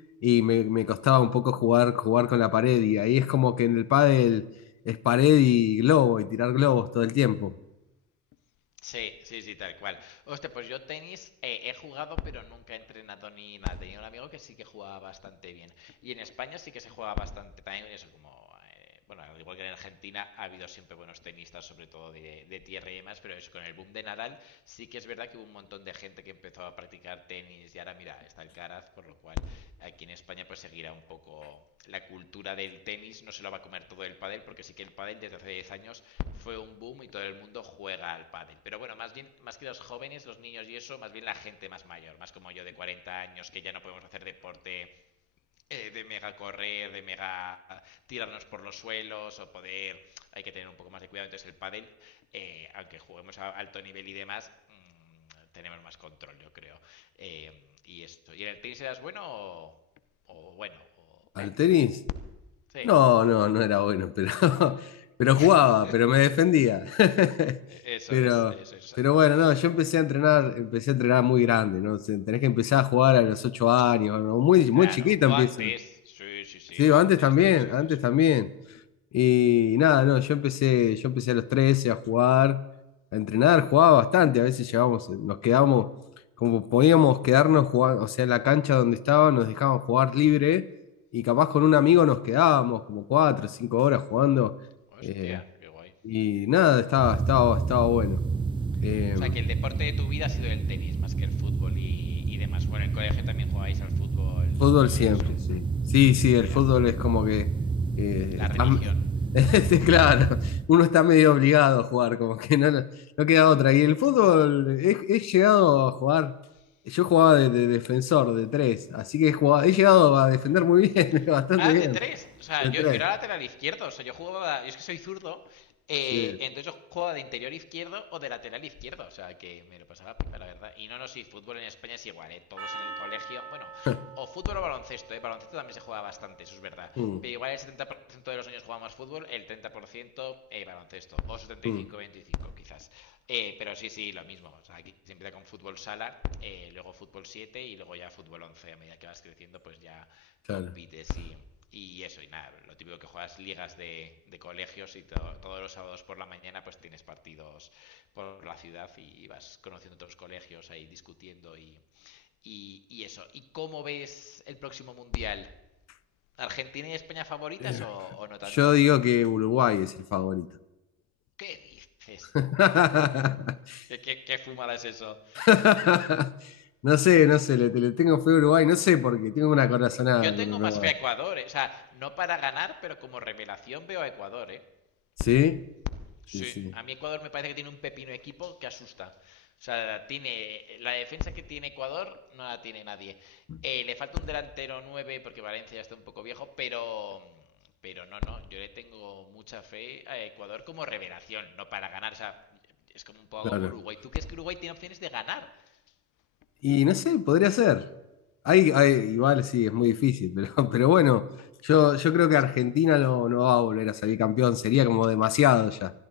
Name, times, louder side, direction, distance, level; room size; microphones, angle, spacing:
voice 1, 0.2-4.5 4.9-7.5 61.4-62.0 62.8-64.9 65.2-67.6 68.1-68.5 69.0-75.5 76.8-78.5 79.1-82.6 83.1-85.9 86.4-90.7 91.1-94.5 95.0-95.4 96.0-98.2 98.8-99.4 104.6-105.2 105.5-105.6 105.9-107.5 108.0-108.9 109.3-112.9 113.2-116.4 116.9-122.0 122.6-123.0 126.1-126.3 133.9-134.0 137.0-137.2 141.6-141.8 150.5-150.7 167.6-167.8 168.5-170.5 172.3-173.8 175.4-176.3 176.8-180.9 185.3-185.5 186.3-186.7 193.5-193.6 203.5-203.7 206.6-207.9 208.4-211.3 211.6-215.9, left 12 dB, 60° left, 0.7 m, -22 dB
voice 2, 8.8-44.9 45.7-59.7 60.3-61.5 62.7-62.9 65.3-65.6 65.8-65.9 67.7-69.0 69.4-69.5 74.7-77.5 77.9-78.0 94.9-95.9 99.0-105.3 106.4-106.6 108.3-109.0 121.6-146.1 146.4-151.4 151.7-165.5 166.4-168.7 171.4-172.3 173.9-175.5 180.1-184.6 186.3-197.4 197.8-202.4 202.9-205.7 212.3-212.4, left 12 dB, 85° left, 1.0 m, -38 dB
sound 1, 97.0-110.7, right 4 dB, 15° right, 0.5 m, -28 dB
sound 2, 118.0-123.2, left 1 dB, 45° left, 7.3 m, -58 dB
Percussion, 132.6-137.1, right 4 dB, 50° right, 4.6 m, -43 dB
20.0 x 13.5 x 3.9 m
cardioid pair, 90°, 30 cm